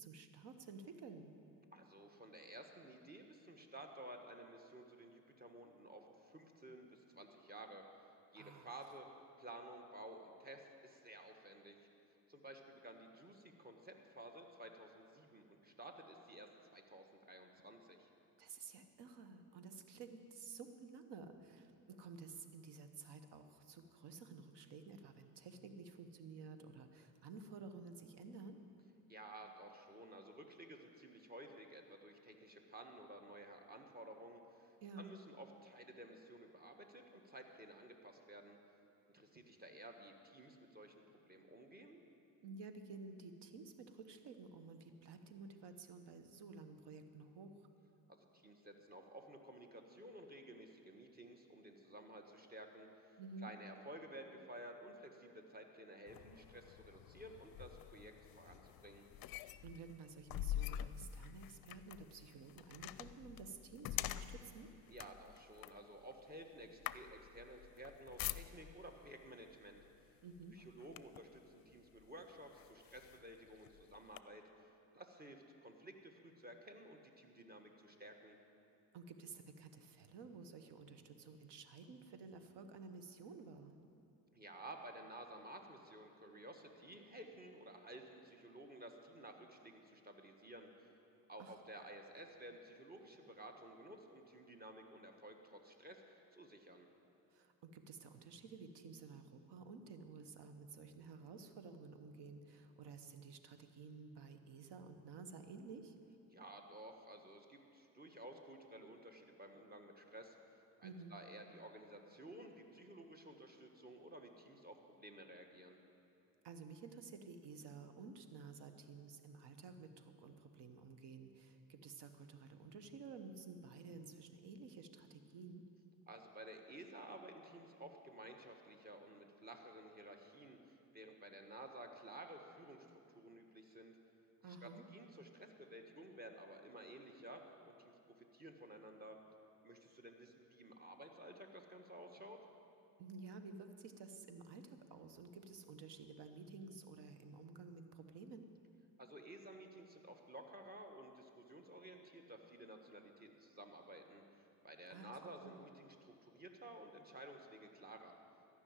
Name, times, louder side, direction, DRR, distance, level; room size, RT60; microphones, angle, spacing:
voice 1, 0.0-1.3 8.4-8.8 18.4-28.6 34.8-35.1 42.4-47.7 53.2-53.5 59.6-64.7 70.2-70.6 78.9-83.8 91.4-91.6 97.3-106.0 110.8-111.1 116.4-125.6 134.4-134.8 143.0-148.5 154.9-155.6, right 4 dB, 60° right, 8 dB, 1.1 m, -53 dB
voice 2, 1.7-7.8 8.3-9.1 9.4-11.8 12.3-18.1 29.1-38.6 39.1-42.0 48.3-59.0 64.9-69.8 70.5-78.4 84.3-90.9 91.3-96.9 106.3-110.4 110.8-115.8 126.1-134.0 134.4-139.2 139.6-142.4 149.0-154.2 154.6-158.2, right 1 dB, 20° right, 4 dB, 1.6 m, -54 dB
sound 1, 56.1-68.9 69.7-70.0 70.3-71.4 72.0-72.1 72.5-74.2, left 12 dB, 50° left, 0.5 m, -47 dB
13.5 x 6.3 x 9.1 m, 2.8 s
supercardioid pair, 65°, 45 cm